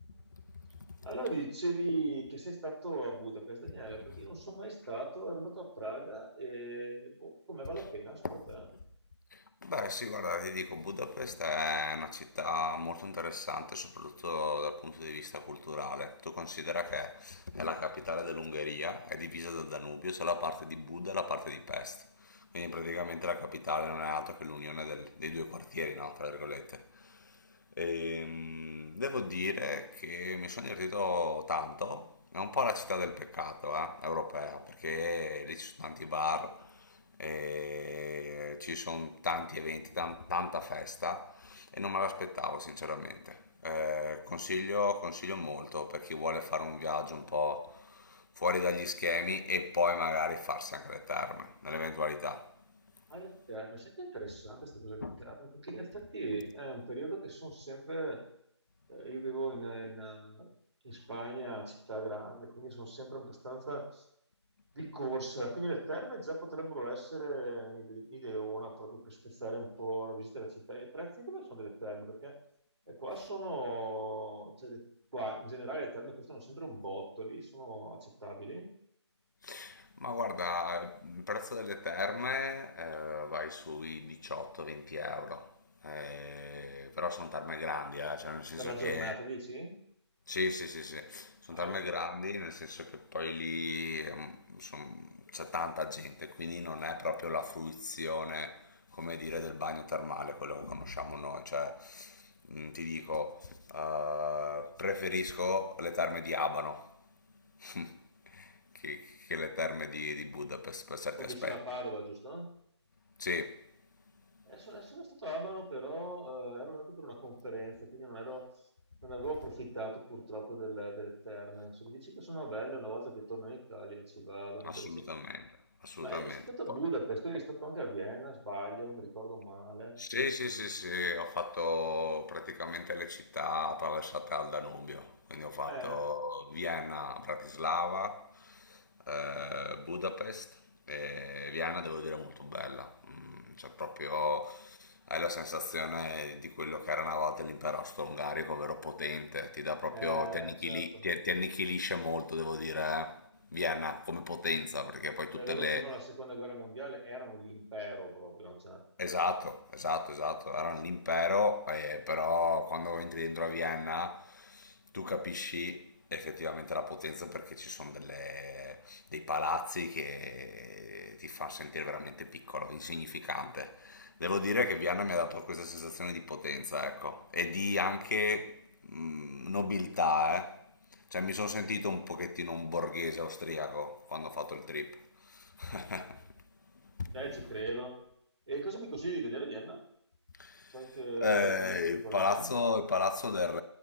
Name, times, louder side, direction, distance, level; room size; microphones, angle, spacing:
voice 1, 1.0-8.6 53.1-58.2 58.9-60.5 60.8-64.0 64.7-72.3 72.9-74.8 75.1-78.7 88.6-89.7 91.5-92.0 111.2-112.5 114.4-118.5 119.0-125.0 126.0-130.0 135.7-136.0 149.9-151.1 155.3-158.8 187.1-187.9 188.5-189.8 190.7-192.5, right 2 dB, 65° right, 3.2 m, -39 dB
voice 2, 9.3-52.8 55.0-55.2 79.4-85.5 85.8-89.1 90.3-106.9 107.6-108.0 108.3-111.6 113.2-113.6 124.6-125.5 125.8-126.8 130.0-140.6 140.9-155.8 159.0-180.6 180.9-186.3 186.8-187.2 190.4-190.7 191.2-193.6, left 4 dB, 40° left, 0.6 m, -35 dB
9.6 x 7.7 x 4.2 m
figure-of-eight pair, 165°, 15 cm